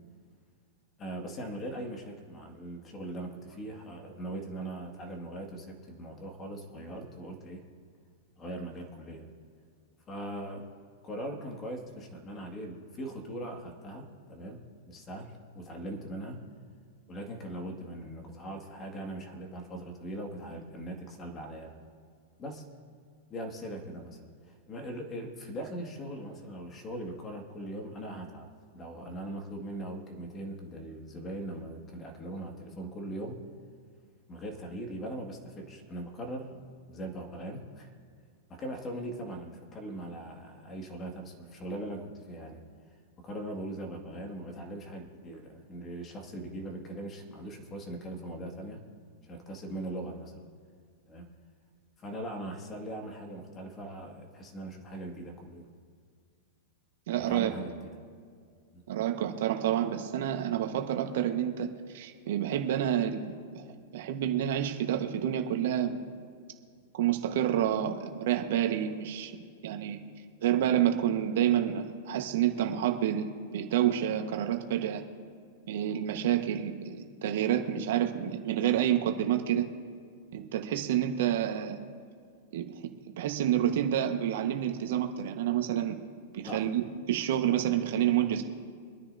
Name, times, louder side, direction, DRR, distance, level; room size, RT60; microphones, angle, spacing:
voice 1, 1.0-7.6 8.4-9.3 10.1-10.7 11.0-14.6 14.9-16.4 17.1-21.8 22.4-22.7 23.3-24.3 24.7-28.5 28.7-33.4 34.3-36.5 36.9-37.9 38.5-42.6 43.2-48.8 49.3-50.5 51.1-51.3 52.0-55.7 57.2-57.9 58.7-58.8 86.5-86.7, right 1 dB, 25° left, 3 dB, 2.1 m, -40 dB
voice 2, 57.1-57.5 58.9-61.7 61.9-63.6 63.9-66.0 66.9-69.3 69.6-70.0 70.4-73.3 73.5-75.0 75.7-79.6 80.3-81.8 82.5-82.7 83.2-85.9 86.3-88.4, right 10 dB, 65° right, 5 dB, 1.4 m, -28 dB
25.0 x 10.0 x 2.7 m, 2.1 s
hypercardioid pair, 120°, 0 cm